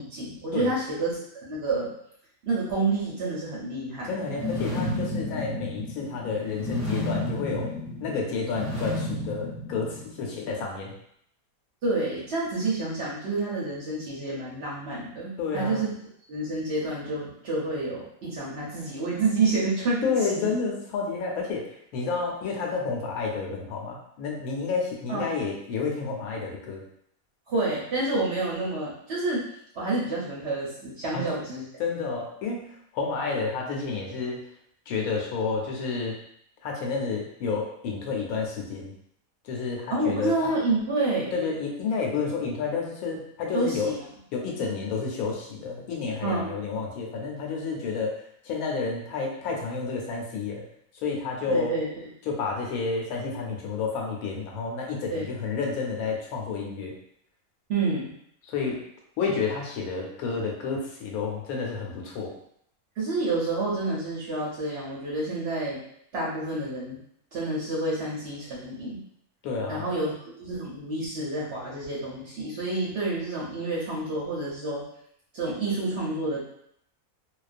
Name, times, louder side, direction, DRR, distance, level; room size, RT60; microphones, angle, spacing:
voice 1, 0.0-1.9 2.5-4.2 11.8-15.9 16.3-20.5 25.1-25.3 27.5-29.4 29.8-31.6 39.9-41.4 43.5-44.0 46.2-46.8 51.5-52.1 55.1-55.3 57.7-58.1 63.0-65.8 66.1-67.0 67.3-69.0 69.7-70.1 70.4-74.8 75.3-76.4, right 2 dB, 60° right, -6 dB, 0.7 m, -29 dB
voice 2, 4.0-7.7 8.0-10.9 15.4-15.8 20.0-21.6 21.9-26.8 31.1-31.3 31.8-32.7 32.9-34.4 34.9-36.2 36.6-38.9 39.5-40.5 41.3-43.9 44.3-48.1 48.4-50.6 51.0-51.7 52.3-56.9 58.4-58.8 59.2-62.3 69.4-70.1, left 4 dB, 85° left, 0 dB, 1.1 m, -30 dB
sound 1, 4.3-10.3, left 1 dB, 5° right, 0.5 m, -32 dB
2.3 x 2.2 x 2.4 m, 0.70 s
omnidirectional pair, 1.5 m